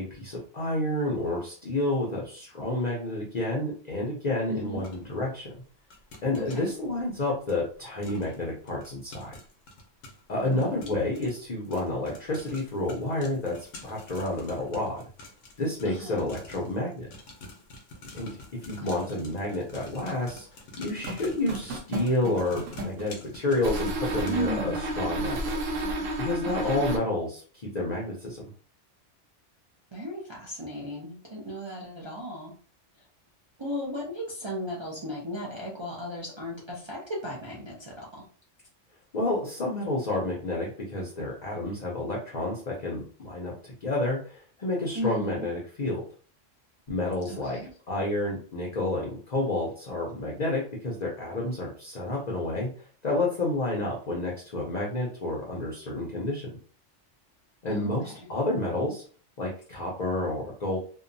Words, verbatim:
a piece of iron or steel with a strong magnet again and again in Mm-hmm. one direction. And Okay. this lines up the tiny magnetic parts inside. Uh, another way is to run electricity through a wire that's wrapped around a metal rod. This makes an Uh-huh. electromagnet. And if you want a magnet that lasts, you should use steel or magnetic materials and put them near a strong magnet. Because not all metals keep their magnetism. Very fascinating. Didn't know that at all. Well, what makes some metals magnetic while others aren't affected by magnets at all? Well, some metals are magnetic because their atoms have electrons that can line up together and make a strong Mm-hmm. magnetic field. Metals Okay. like iron, nickel, and cobalt are magnetic because their atoms are set up in a way that lets them line up when next to a magnet or under certain conditions. And most Okay. other metals, like copper or gold,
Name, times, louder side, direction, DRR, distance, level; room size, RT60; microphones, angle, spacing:
voice 1, 0.0-5.5 6.2-9.3 10.3-15.0 15.6-17.1 18.1-18.4 18.6-20.5 20.8-25.4 26.2-28.4 39.1-46.0 46.9-47.6 47.9-52.7 53.0-56.5 57.6-59.0 59.4-60.8, left 2 dB, 45° left, -3 dB, 0.6 m, -30 dB
voice 2, 4.5-4.8 6.4-6.7 10.4-11.0 15.8-16.3 18.8-19.0 24.3-24.9 26.4-26.7 29.9-32.5 33.6-38.3 44.9-45.5 47.2-47.7 57.7-58.3, equal, 45° right, -4 dB, 0.3 m, -36 dB
sound 1, 4.8-5.0 5.9-6.6 7.5-7.6 8.0-8.4 8.7-16.8 17.1-24.4, left 2 dB, 80° left, 1.1 m, -46 dB
sound 2, 21.0-23.1 23.6-27.0, right 1 dB, 85° right, 1.0 m, -31 dB
2.7 x 2.2 x 2.5 m, 0.41 s
omnidirectional pair, 1.3 m